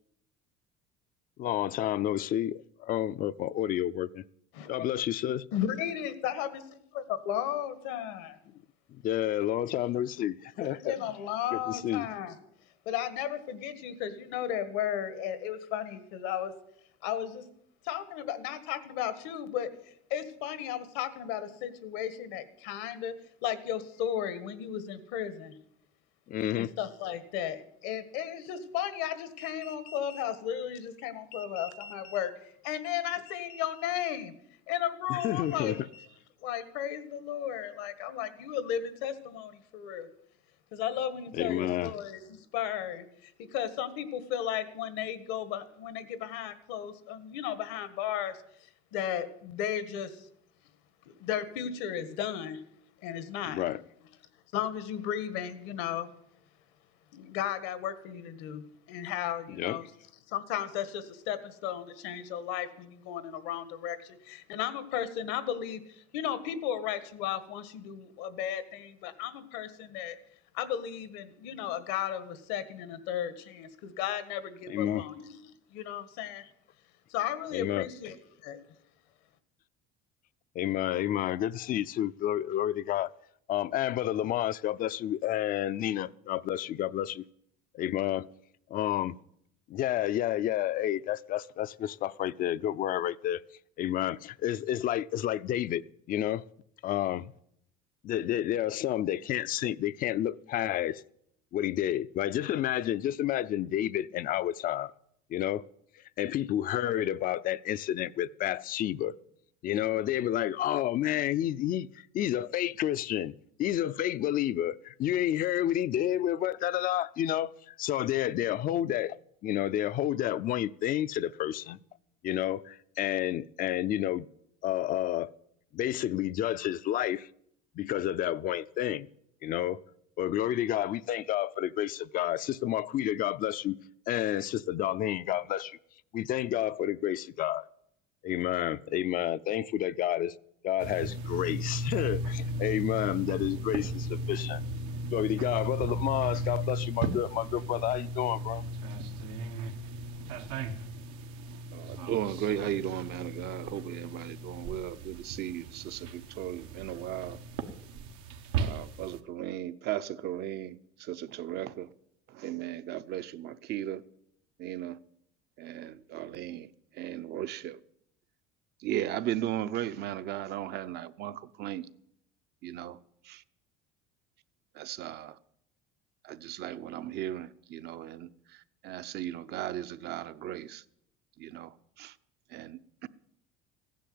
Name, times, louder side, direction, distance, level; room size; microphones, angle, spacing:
voice 1, 1.4-4.2 4.7-5.4 9.0-11.0 11.5-12.1 26.3-26.7 35.1-35.8 41.4-41.9 53.5-53.8 59.5-59.8 74.7-75.1 77.5-77.9 80.6-83.1 83.5-87.2 87.7-88.3 88.7-89.2 89.7-93.4 93.8-95.8 96.1-96.4 96.8-97.3 98.0-101.0 101.5-104.9 105.3-105.6 106.2-109.1 109.6-111.9 112.1-113.3 113.6-119.2 119.4-121.8 122.2-124.3 124.6-125.3 125.7-127.3 127.8-129.1 129.4-129.8 130.2-133.8 134.1-135.8 136.1-137.7 138.2-140.3 140.6-144.6 145.1-148.6, left 12 dB, 45° left, 0.5 m, -30 dB
voice 2, 5.5-6.6 6.9-8.4 9.7-10.1 10.6-12.4 12.8-16.5 17.0-17.5 17.8-19.7 20.1-23.1 23.4-25.5 26.5-34.3 34.7-36.1 36.4-40.1 40.7-50.3 51.1-52.6 53.0-53.6 54.5-56.1 57.1-58.6 58.9-59.9 60.3-70.2 70.5-75.4 75.7-76.5 77.1-78.2 78.4-78.6, left 10 dB, 85° left, 1.5 m, -34 dB
sound 1, 140.8-159.2, right 1 dB, 85° right, 1.3 m, -36 dB
voice 3, 151.7-157.4 158.5-161.9 162.3-164.0 164.6-165.0 165.6-167.8 168.8-171.9 172.6-173.0 173.2-173.4 174.7-175.4 176.2-180.8 181.4-182.2 182.5-183.1, right 12 dB, 55° right, 0.7 m, -36 dB
15.5 x 10.5 x 7.7 m
cardioid pair, 130°, 20 cm